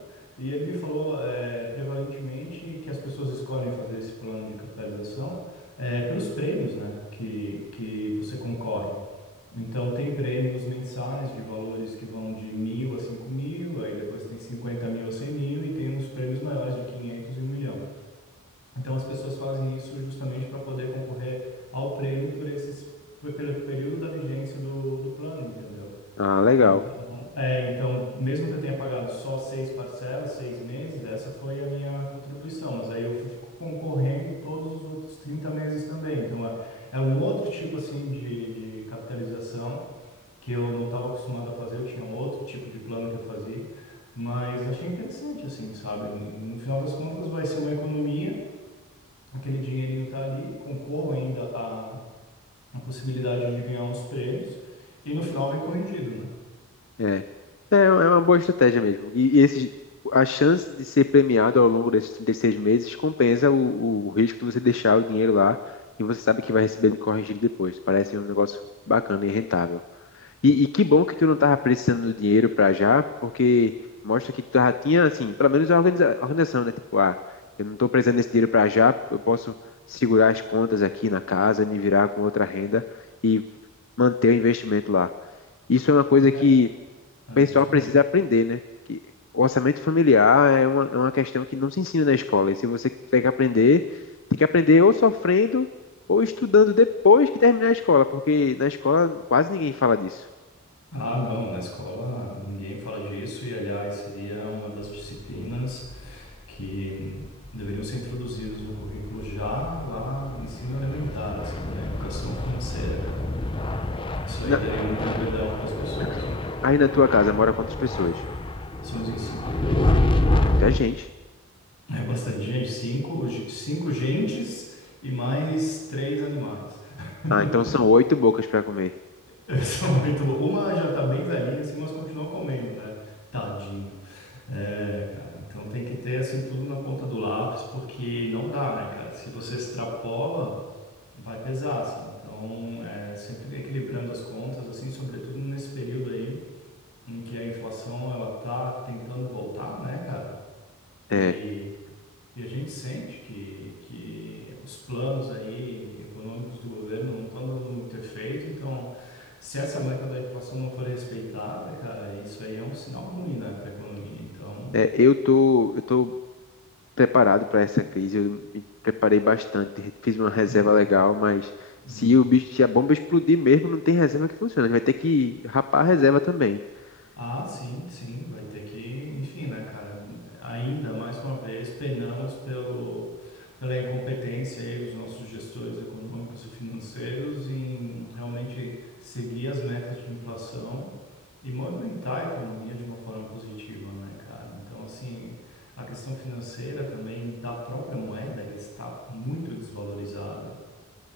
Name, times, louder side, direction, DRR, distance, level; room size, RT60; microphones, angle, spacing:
voice 1, 0.0-9.0 9.5-17.8 18.8-22.8 23.2-25.9 26.6-39.8 40.4-48.3 49.3-52.0 52.7-56.3 86.2-86.4 87.3-87.9 100.9-107.2 107.5-113.3 114.3-116.3 118.8-119.5 121.9-127.5 129.5-140.5 141.1-146.4 147.0-150.3 151.1-151.7 152.4-164.8 170.5-170.8 171.8-172.1 177.2-190.9 191.4-200.5, equal, 80° left, -1 dB, 7.6 m, -31 dB
voice 2, 26.2-26.8 57.0-57.2 57.7-59.7 60.0-68.6 68.9-69.8 70.2-73.7 74.0-77.1 77.6-79.5 79.9-82.8 83.2-83.4 84.0-85.1 85.7-86.7 87.4-88.6 88.9-89.0 89.3-94.0 94.4-95.7 96.1-100.3 114.5-114.6 116.1-116.2 116.6-118.2 120.5-121.1 127.3-128.9 151.1-151.3 164.7-166.1 167.0-168.4 169.0-176.6, left 4 dB, 60° left, 13 dB, 0.6 m, -20 dB
sound 1, 105.0-106.3 106.6-106.8 107.1-120.8, left 1 dB, 20° left, 0.7 m, -27 dB
21.5 x 20.0 x 6.9 m, 1.3 s
head